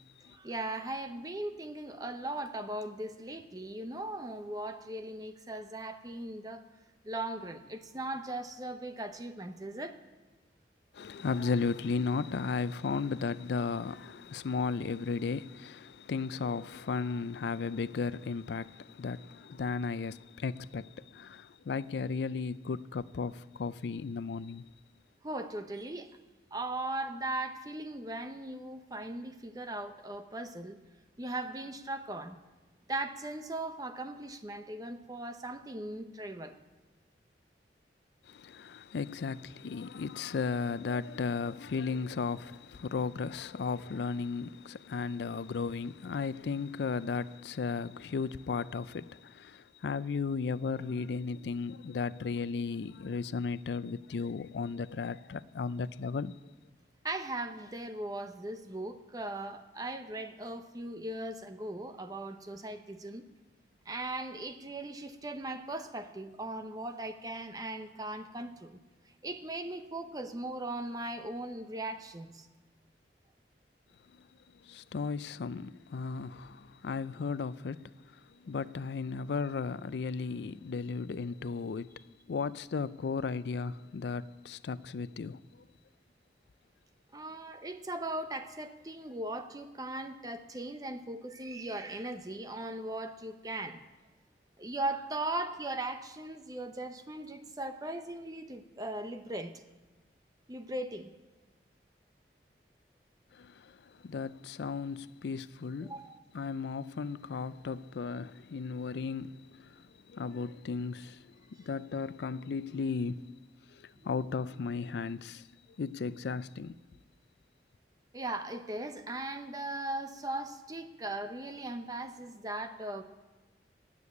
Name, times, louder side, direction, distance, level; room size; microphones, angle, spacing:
voice 1, 0.3-6.6 7.0-10.0 25.2-26.2 26.5-30.8 31.2-32.4 32.9-36.6 57.0-63.2 63.9-68.8 69.2-72.5 87.1-93.8 94.6-99.5 100.5-101.1 105.8-106.2 114.0-114.3 118.1-123.0, right 1 dB, 20° right, 0.7 m, -38 dB
voice 2, 10.9-24.6 38.3-56.3 74.7-77.8 78.4-81.9 82.3-85.4 103.4-103.5 104.0-105.9 106.3-109.4 110.1-111.2 111.7-113.3 114.1-115.4 115.8-116.7, left 5 dB, 75° left, 0.4 m, -35 dB
9.6 x 8.4 x 9.3 m
head